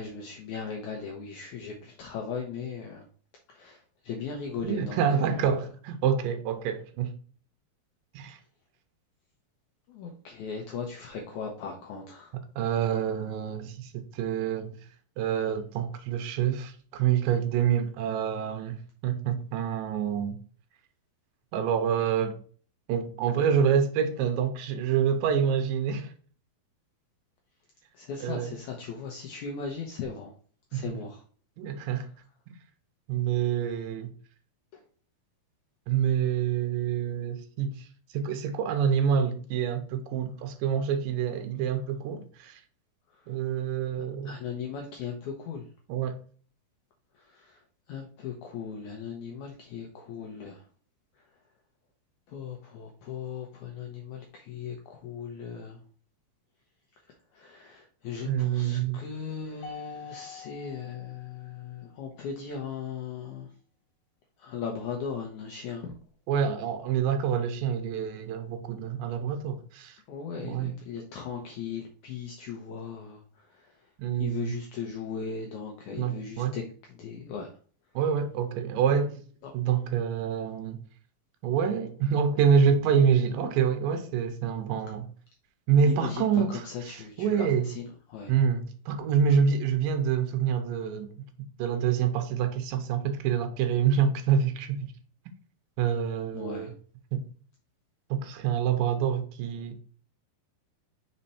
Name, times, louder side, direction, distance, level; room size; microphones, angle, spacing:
voice 1, 0.0-3.0 3.5-3.8 4.0-5.4 9.9-12.3 28.0-30.3 30.7-31.2 44.2-45.6 47.9-50.6 52.3-55.8 57.4-63.5 64.4-65.9 70.1-73.2 74.2-76.6 77.0-77.5 85.8-86.2 86.6-88.3 96.3-96.7, left 6 dB, 80° left, 1.8 m, -38 dB
voice 2, 4.6-7.1 8.1-8.4 12.6-14.8 15.2-20.4 21.5-22.3 22.9-26.1 28.2-28.6 30.7-31.0 31.6-32.1 33.1-34.1 35.9-37.9 38.1-42.6 43.3-44.4 45.9-46.2 58.3-59.0 66.3-70.0 70.4-70.8 74.0-74.6 76.0-76.6 78.0-79.2 79.5-80.8 81.4-85.1 85.7-87.7 88.3-91.1 91.6-94.9 95.8-96.7 97.1-97.2 98.1-99.8, right 7 dB, 75° right, 2.3 m, -27 dB
Mallet percussion, 59.6-62.1, left 7 dB, 65° left, 2.2 m, -45 dB
5.4 x 4.3 x 4.2 m
omnidirectional pair, 4.5 m